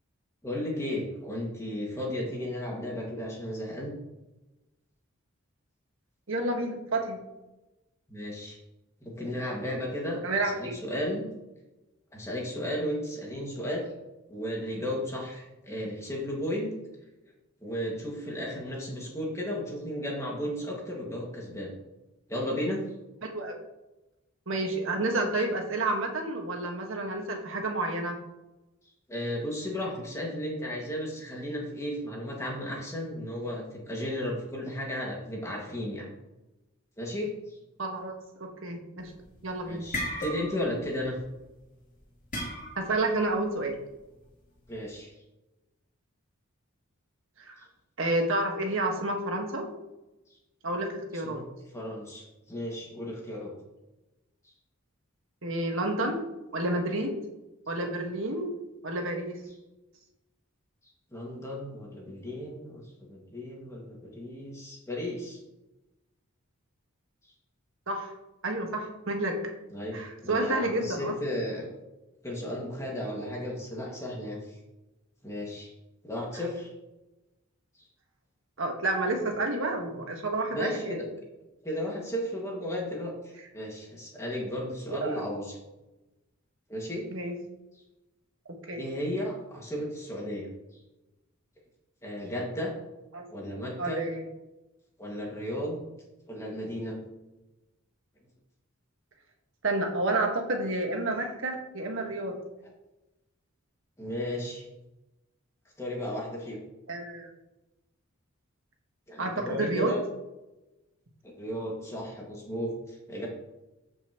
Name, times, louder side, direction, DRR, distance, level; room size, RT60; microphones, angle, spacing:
voice 1, 0.4-4.0 8.1-8.6 9.0-10.2 10.6-11.3 12.1-13.9 14.3-16.7 17.6-21.8 22.3-22.8 29.1-36.1 37.0-37.6 39.6-41.2 44.7-45.1 51.1-51.4 51.7-53.5 61.1-65.4 69.7-71.7 72.2-74.6 75.2-75.7 76.0-76.7 77.8-77.9 80.5-81.1 81.6-85.6 86.7-87.1 88.8-90.5 92.0-92.7 93.3-94.0 95.0-95.8 96.3-97.0 104.0-104.6 105.8-106.6 109.1-110.0 111.2-113.3, left 1 dB, 15° left, -2 dB, 2.1 m, -34 dB
voice 2, 6.3-7.2 10.2-10.8 23.2-23.5 24.5-28.2 37.8-38.1 38.4-39.1 39.4-39.9 42.7-43.7 47.4-47.6 48.0-49.7 50.6-51.4 55.4-56.2 56.5-57.1 57.7-58.5 58.8-59.4 67.9-68.1 68.4-69.4 69.9-71.2 78.6-81.0 85.0-85.2 87.1-87.4 88.7-88.8 93.1-93.2 93.8-94.2 99.6-102.4 106.9-107.3 109.2-109.9, right 2 dB, 70° right, 2 dB, 1.7 m, -30 dB
sound 1, 39.0-39.4 39.7-40.8 41.0-41.3 42.3-43.0, equal, 40° left, 2.5 m, -35 dB
14.5 x 5.6 x 3.1 m, 1.0 s
head